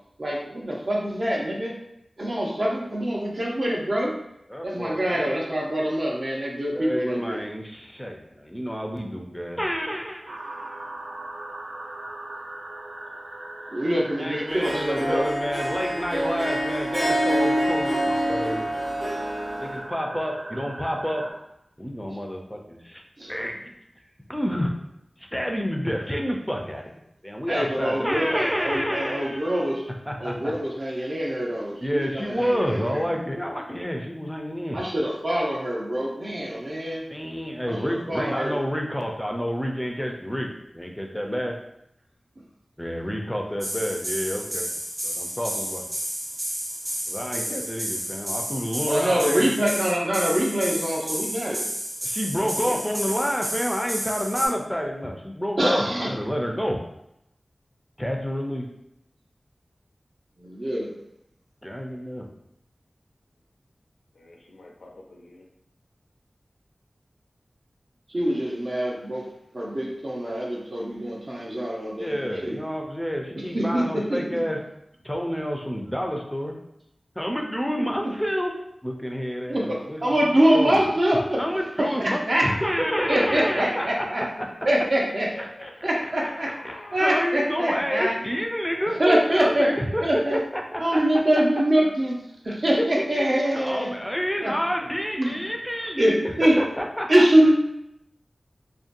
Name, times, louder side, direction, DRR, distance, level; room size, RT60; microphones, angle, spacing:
voice 1, 0.2-1.7 2.2-4.1 4.6-7.4 13.7-15.3 23.2-23.3 27.5-29.8 30.2-33.1 34.7-37.0 37.7-38.6 48.9-51.6 52.4-52.8 55.6-56.2 60.4-60.9 68.1-69.2 69.5-72.6 73.4-74.4 77.8-78.1 79.5-82.5 83.1-84.2 84.7-85.3 85.8-86.5 86.9-88.2 88.9-89.7 90.0-90.4 90.8-92.2 92.5-93.9 94.4-94.5 95.2-95.3 96.0-96.6 97.1-97.5, right 1 dB, 55° right, -3 dB, 0.7 m, -24 dB
voice 2, 4.5-5.2 6.7-10.5 14.2-18.7 19.6-21.3 21.8-23.0 23.3-23.6 24.3-24.7 25.3-27.0 27.2-29.7 30.1-30.5 31.8-34.8 37.1-40.5 40.7-41.6 42.8-44.7 45.0-45.8 47.1-49.5 52.0-56.8 58.0-58.6 61.6-62.3 72.0-74.6 75.0-76.5 77.2-78.5 78.8-80.8 81.4-84.1 84.4-84.5 85.4-85.5 85.8-85.9 86.4-91.0 92.5-92.9 93.1-93.3 93.5-97.2, equal, 5° left, 1 dB, 0.4 m, -29 dB
sound 1, 10.3-21.3, right 1 dB, 85° right, 0.3 m, -39 dB
Harp, 14.5-19.8, equal, 20° right, 0.9 m, -26 dB
voice 3, 43.0-43.3 47.3-47.6 64.2-65.4 83.2-83.3 84.8-84.9 85.3-86.0 86.3-87.3 87.6-87.7, left 1 dB, 90° left, 0 dB, 0.5 m, -43 dB
sound 2, 43.6-54.5, equal, 70° right, 1.3 m, -31 dB
2.7 x 2.2 x 2.5 m, 0.80 s
wide cardioid pair, 75°, 0 cm